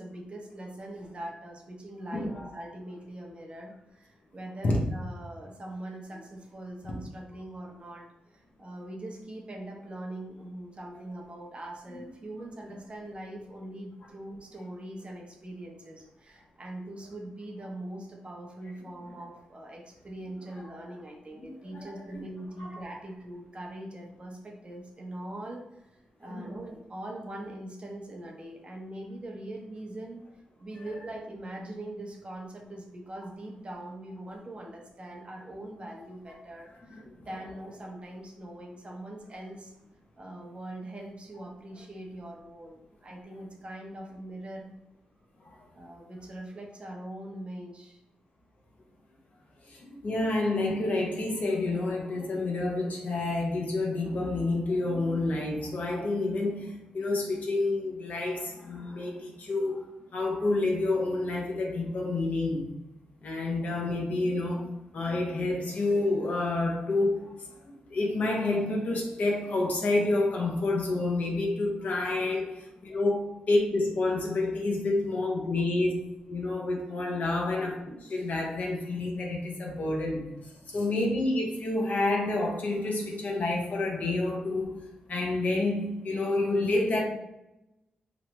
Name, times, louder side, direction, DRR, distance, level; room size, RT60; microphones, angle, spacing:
voice 1, 0.0-25.9 26.2-30.2 30.6-39.7 40.2-44.7 45.7-48.0 49.7-49.8 59.3-59.4, right 1 dB, 40° right, 0 dB, 0.7 m, -42 dB
voice 2, 2.1-2.5 4.6-4.7 6.1-6.2 21.4-21.9 22.6-22.7 26.2-26.5 30.8-30.9 36.9-37.3 45.4-45.6 49.6-59.8 60.1-62.6 63.2-75.9 76.2-87.0, left 2 dB, 60° left, -1 dB, 0.8 m, -29 dB
3.0 x 2.0 x 2.9 m, 0.89 s
cardioid pair, 55°, 3 cm